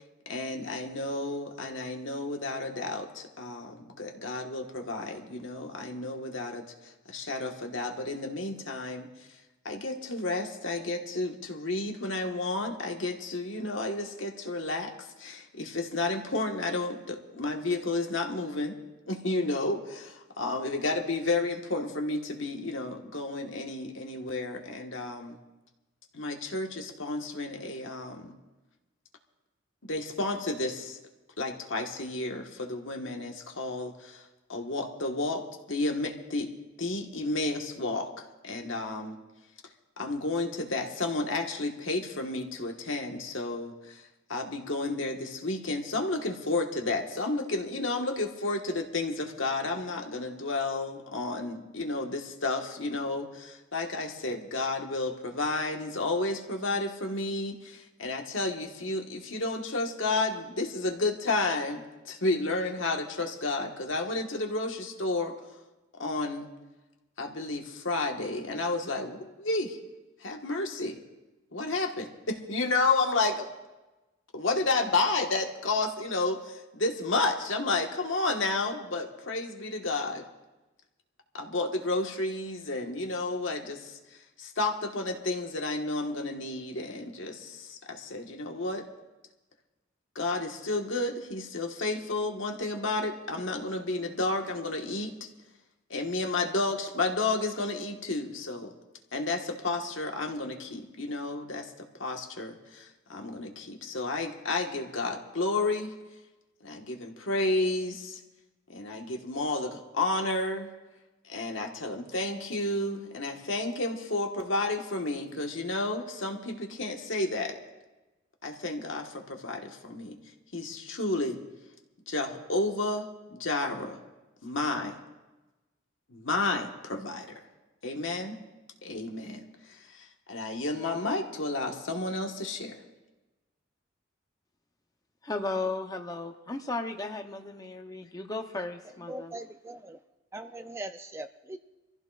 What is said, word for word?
And I know and I know without a doubt, um, g God will provide, you know, I know without a t a shadow of a doubt, but in the meantime, I get to rest, I get to to read when I want, I get to, you know, I just get to relax. If it's not important, I don't d my vehicle is not moving, you know. Um, and it gotta be very important for me to be, you know, going any anywhere. And um, my church is sponsoring a um, they sponsor this like twice a year for the women. It's called a walk, the walk, the Emme- the the Emmaus Walk, and um, I'm going to that. Someone actually paid for me to attend, so I'll be going there this weekend. So I'm looking forward to that. So I'm looking, you know, I'm looking forward to the things of God. I'm not gonna dwell on, you know, this stuff, you know. Like I said, God will provide. He's always provided for me. And I tell you, if you if you don't trust God, this is a good time to be learning how to trust God. Because I went into the grocery store on, I believe, Friday, and I was like, "Wee, have mercy. What happened?" You know, I'm like, what did I buy that cost, you know, this much? I'm like, come on now. But praise be to God. I bought the groceries, and, you know, I just stocked up on the things that I know I'm going to need. And just, I said, you know what? God is still good. He's still faithful. One thing about it, I'm not going to be in the dark. I'm going to eat. And me and my dog, my dog is going to eat too. So, and that's the posture I'm going to keep. You know, that's the posture I'm going to keep. So I, I give God glory, and I give him praise, and I give him all the honor, and I tell him thank you, and I thank him for providing for me, because, you know, some people can't say that. I thank God for providing for me. He's truly Jehovah Jireh, my, my provider. Amen. Amen. And I yield my mic to allow someone else to share. Hello, hello. I'm sorry, go ahead, Mother Mary. You go first, Go, Mother. baby, go. I already had a share. Please.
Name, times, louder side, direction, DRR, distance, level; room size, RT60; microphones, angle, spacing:
voice 1, 0.2-9.1 9.6-18.7 19.1-25.4 26.1-28.3 29.8-31.0 31.4-34.2 34.5-36.5 36.8-39.2 40.0-44.0 44.3-65.4 65.9-66.5 67.2-69.8 70.2-71.0 71.5-73.5 74.3-80.2 81.3-88.9 90.1-95.1 95.9-98.7 99.1-105.9 106.6-108.2 108.7-110.7 111.2-117.6 118.4-120.2 120.5-121.4 122.1-124.0 124.4-125.0 126.1-127.4 127.8-128.4 128.8-129.4 129.7-132.8, left 2 dB, 75° left, 3 dB, 1.5 m, -31 dB
voice 2, 135.2-139.3, left 3 dB, 20° left, 5 dB, 0.7 m, -35 dB
voice 3, 139.1-140.0 140.3-141.6, right 1 dB, 15° right, 8 dB, 0.4 m, -40 dB
26.5 x 15.0 x 2.5 m, 1.1 s
head